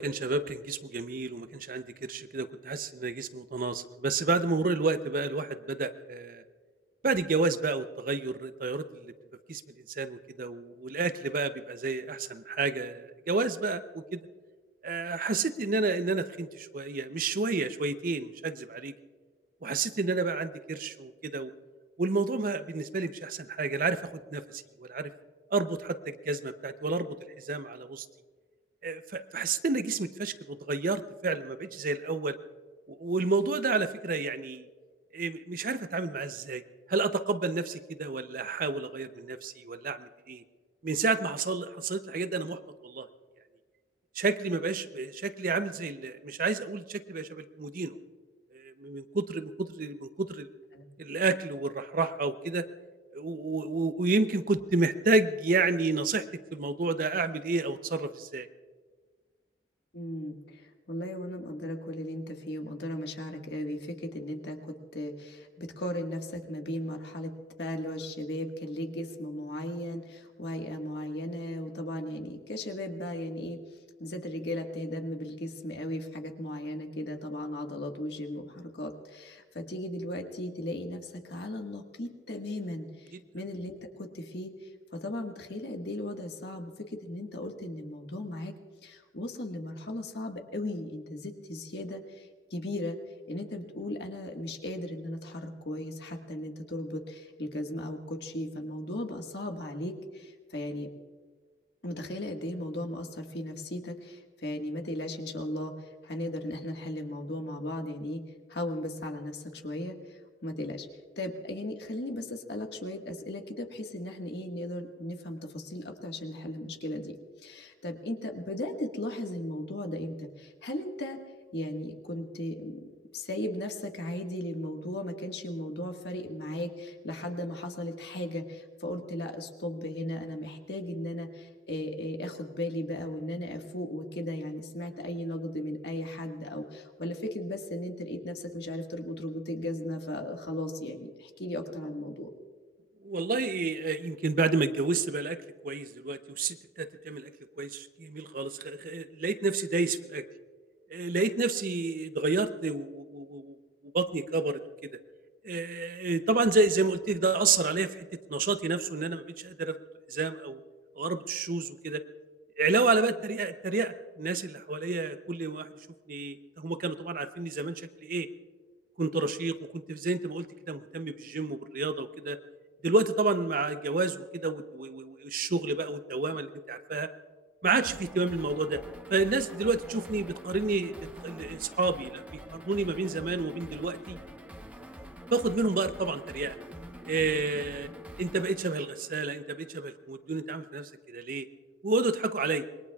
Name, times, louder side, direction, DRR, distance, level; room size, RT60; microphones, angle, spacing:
voice 1, 0.0-6.4 7.0-9.1 9.5-9.6 9.9-14.2 14.8-18.9 19.6-21.5 22.0-25.1 25.5-28.1 28.8-32.4 32.9-34.7 35.1-36.6 36.9-40.4 40.8-43.1 44.2-48.0 48.5-50.5 51.0-52.7 53.1-56.2 56.5-58.5 143.0-147.3 147.6-150.2 150.9-153.6 153.9-154.9 155.4-159.8 160.1-160.6 161.0-162.0 162.6-165.7 166.1-168.3 169.0-172.4 172.8-177.1 177.6-178.8 179.1-180.9 181.2-182.2 182.5-184.2 185.3-186.6 187.0-187.9 188.2-191.5 191.8-192.7, right 3 dB, 50° right, 11 dB, 0.6 m, -30 dB
voice 2, 59.9-67.3 67.6-73.6 74.0-88.5 88.8-93.0 93.3-100.9 101.8-108.2 108.5-110.0 110.4-110.9 111.2-117.2 117.4-121.2 121.5-122.9 123.1-142.3, left 1 dB, 70° left, 3 dB, 1.6 m, -36 dB
sound 1, 177.6-189.7, equal, 10° right, 0.9 m, -46 dB
26.5 x 21.5 x 2.4 m, 1.5 s
head